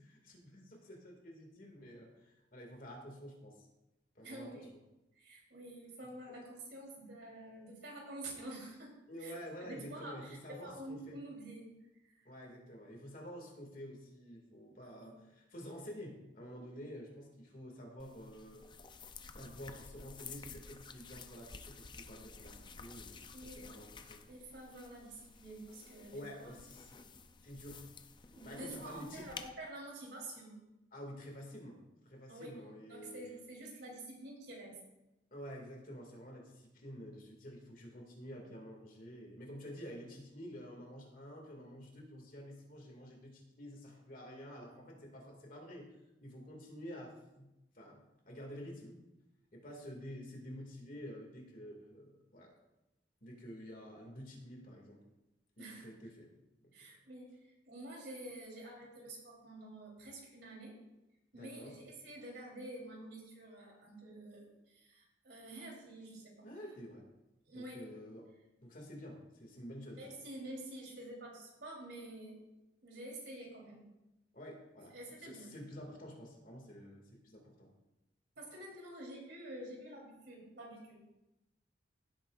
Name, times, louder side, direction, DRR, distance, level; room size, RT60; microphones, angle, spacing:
voice 1, 0.0-3.7 4.2-4.6 9.1-11.2 12.2-18.6 19.3-24.2 26.1-27.1 27.4-27.9 28.4-29.3 30.9-33.2 35.3-45.9 46.2-47.5 47.7-48.0 48.3-49.0 49.5-52.5 53.2-55.0 55.6-56.3 56.6-56.7 61.3-61.8 66.4-67.0 67.5-68.3 68.6-70.0 74.3-77.7, equal, 45° left, 0 dB, 2.3 m, -49 dB
voice 2, 4.2-4.7 5.2-8.9 9.2-11.7 12.0-12.3 15.0-15.1 23.3-23.6 24.3-26.5 28.3-30.6 32.3-32.6 32.9-34.8 55.6-55.9 56.7-57.4 57.7-60.8 61.3-66.5 67.5-67.9 70.0-72.4 72.8-73.8 74.9-75.5 78.4-81.0, right 1 dB, 65° right, -2 dB, 3.6 m, -48 dB
sound 1, 18.0-29.5, left 5 dB, 25° left, 0.5 m, -52 dB
16.0 x 9.0 x 2.5 m, 0.95 s
head